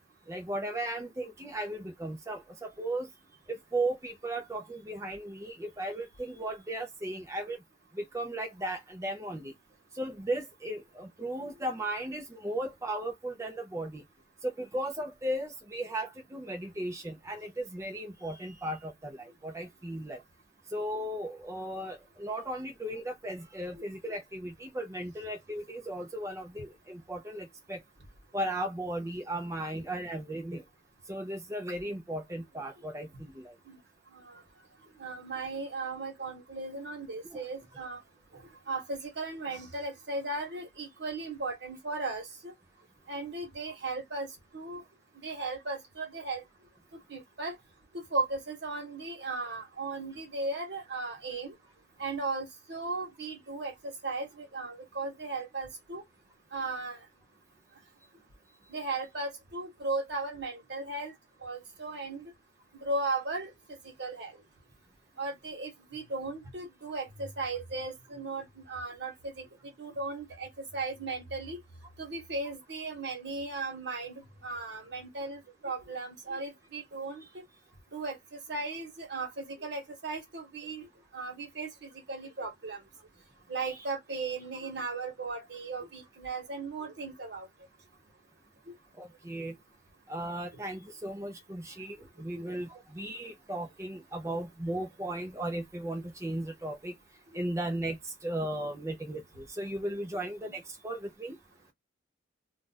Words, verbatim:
Like whatever I'm thinking, I will become. Some suppose if four people are talking behind me, if I will think what they are saying, I will become like that them only. So this uh, proves the mind is more powerful than the body. So because of this, we have to do meditation, and it is very important part of the life. What I feel like. So uh, not only doing the phys- uh, physical activity, but mental activity is also one of the important aspect for our body, our mind, and everything. So this is a very important part. What I feel like. Uh, my uh, my conclusion on this is uh, uh, physical and mental exercise are equally important for us, and they help us to they help us to they help to people to focuses on the uh, on the their uh, aim. And also we do exercise with, uh, because they help us to uh, they help us to grow our mental health also, and grow our physical health. Or they, if we don't do exercises, not uh, not physical, we do don't exercise mentally, so we face the many uh, mind uh, mental problems. Or if we don't do exercise, uh, physical exercise, so we uh, we face physically problems like the pain in our body or weakness and more things about it. Okay. Uh, thank you so much, Kushi. We will be talking about more point, or if we want to change the topic in the next uh, meeting with you. So you will be joining the next call with me.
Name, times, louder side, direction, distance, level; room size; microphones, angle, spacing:
voice 1, 0.3-3.1 3.5-7.6 7.9-9.5 9.9-14.0 14.4-20.2 20.7-27.8 28.3-30.6 31.1-33.5 37.3-37.4 77.2-77.3 83.6-83.8 88.9-89.6 90.1-96.9 97.3-101.4, right 1 dB, 15° right, 0.4 m, -36 dB
voice 2, 35.0-38.0 38.3-38.4 38.7-42.5 43.1-44.3 44.5-44.8 45.2-46.4 47.1-47.6 47.9-51.5 52.0-56.0 56.5-57.0 58.7-61.1 61.4-62.3 62.8-63.5 64.0-64.3 65.2-69.4 69.8-71.6 72.0-77.4 77.9-80.9 81.1-82.8 83.5-87.5 92.3-92.4 100.1-100.6, right 3 dB, 60° right, 1.1 m, -36 dB
2.4 x 2.2 x 3.9 m
head